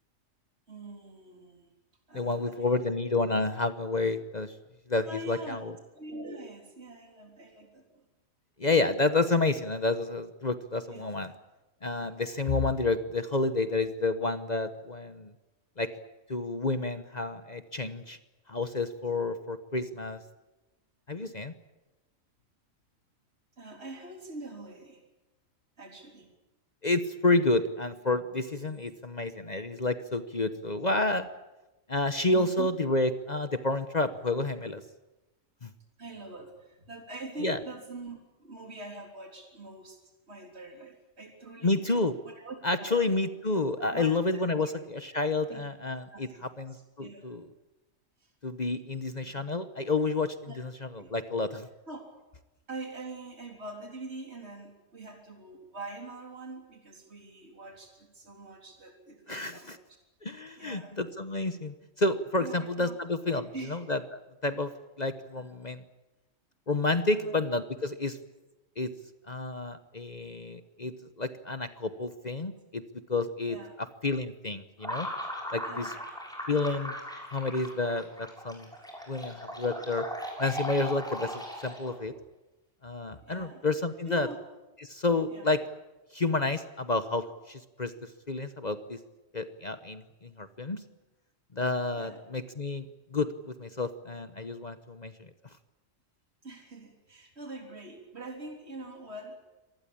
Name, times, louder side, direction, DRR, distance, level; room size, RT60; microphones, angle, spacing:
voice 1, 0.7-1.7 2.1-2.8 5.1-5.6 5.9-8.0 10.9-11.3 23.6-25.0 25.8-26.3 32.3-32.7 36.0-40.0 40.3-41.8 42.2-43.1 43.8-44.7 45.5-45.6 46.1-46.5 46.7-47.4 48.2-48.3 50.5-50.6 51.0-51.1 51.9-52.0 52.7-59.8 60.6-60.9 62.4-63.0 63.5-63.8 65.4-65.5 67.1-67.4 73.5-73.7 75.6-76.1 83.2-83.6 84.1-84.4 85.3-85.5 92.0-92.2 96.4-99.4, right 2 dB, 55° right, 3 dB, 3.8 m, -44 dB
voice 2, 2.1-4.5 4.9-5.7 8.6-11.3 11.8-15.3 15.8-15.9 16.3-18.2 18.5-20.2 21.1-21.5 26.8-31.3 31.9-34.8 35.6-35.7 37.4-37.6 41.6-42.2 42.6-47.5 48.4-51.7 59.3-59.8 60.2-64.7 65.0-65.8 66.7-68.2 68.8-68.9 69.3-72.8 73.1-73.6 74.0-75.1 75.5-75.9 76.5-77.0 77.3-78.7 79.1-80.1 80.4-82.1 82.8-84.3 84.8-85.6 86.1-89.0 89.3-90.8 91.5-95.3, left 3 dB, 35° left, 11 dB, 1.1 m, -30 dB
sound 1, 74.8-82.0, equal, 5° left, 6.6 m, -38 dB
25.5 x 19.5 x 8.6 m, 1.1 s
omnidirectional pair, 1.4 m